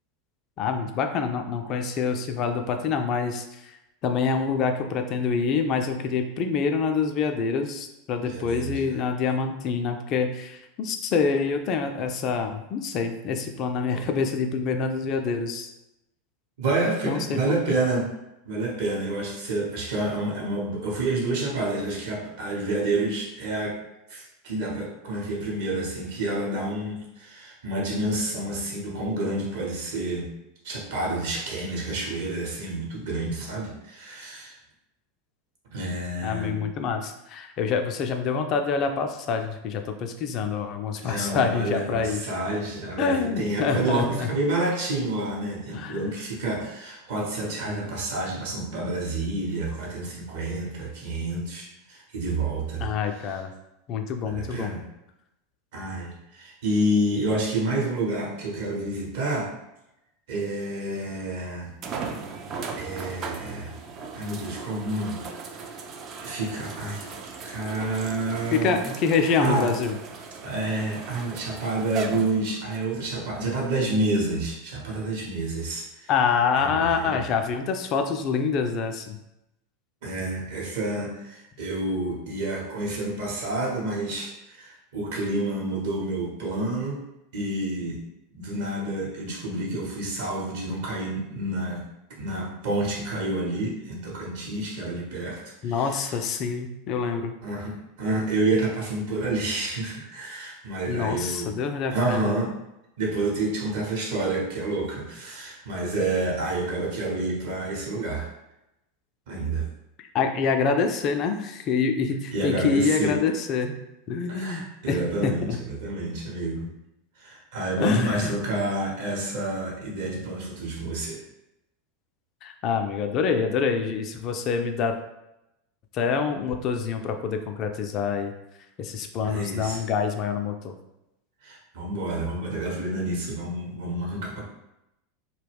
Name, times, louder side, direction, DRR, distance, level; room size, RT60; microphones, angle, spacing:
voice 1, 0.6-3.7 4.0-15.7 17.0-17.6 36.2-42.2 43.0-44.3 45.7-46.0 52.8-53.5 53.9-54.7 68.5-70.0 76.1-79.2 95.6-97.3 100.9-102.4 110.0-113.8 114.1-115.6 117.8-118.4 122.4-125.0 125.9-128.3 128.8-130.7, left 5 dB, 40° left, 6 dB, 0.3 m, -26 dB
voice 2, 8.2-9.0 13.9-14.0 16.6-18.1 18.4-23.8 24.1-30.3 30.6-34.6 35.7-36.6 41.0-52.8 54.2-54.8 55.7-59.5 60.3-61.7 62.8-63.7 64.1-65.2 66.2-68.8 69.2-69.7 70.4-76.1 76.6-77.2 80.0-87.0 87.3-88.0 88.3-91.8 92.2-96.2 97.4-101.6 101.9-102.5 103.0-108.3 109.3-109.7 112.3-113.2 114.3-116.7 117.2-121.2 129.2-129.8 131.4-134.4, right 2 dB, 60° right, -2 dB, 0.8 m, -29 dB
sound 1, 60.7-60.8 61.8-72.8 73.6-73.7 77.1-77.2, right 4 dB, 35° right, 0.3 m, -37 dB
2.3 x 2.1 x 3.4 m, 0.89 s
figure-of-eight pair, 85°, 0 cm